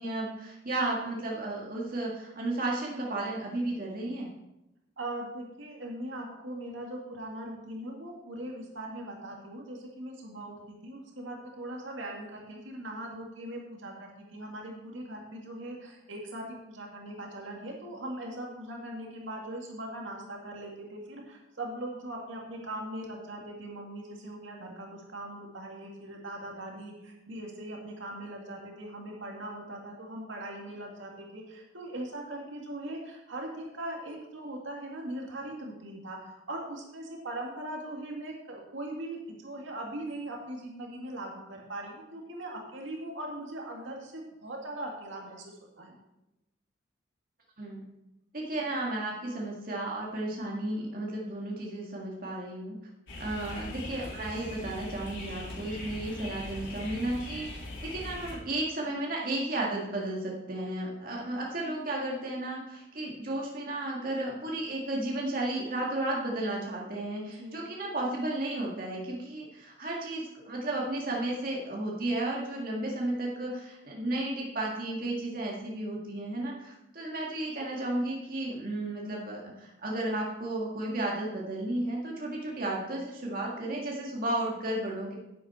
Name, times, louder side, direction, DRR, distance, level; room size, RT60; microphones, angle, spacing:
voice 1, 0.0-4.3 47.6-47.9 48.3-52.8 53.2-57.5 57.8-85.1, right 1 dB, 45° right, -2 dB, 2.0 m, -33 dB
voice 2, 5.0-45.9 61.7-61.8 67.4-67.6, right 1 dB, 75° right, 0 dB, 2.1 m, -40 dB
sound 1, 53.1-58.4, left 1 dB, 80° left, 3.7 m, -40 dB
10.5 x 9.0 x 4.3 m, 0.91 s
head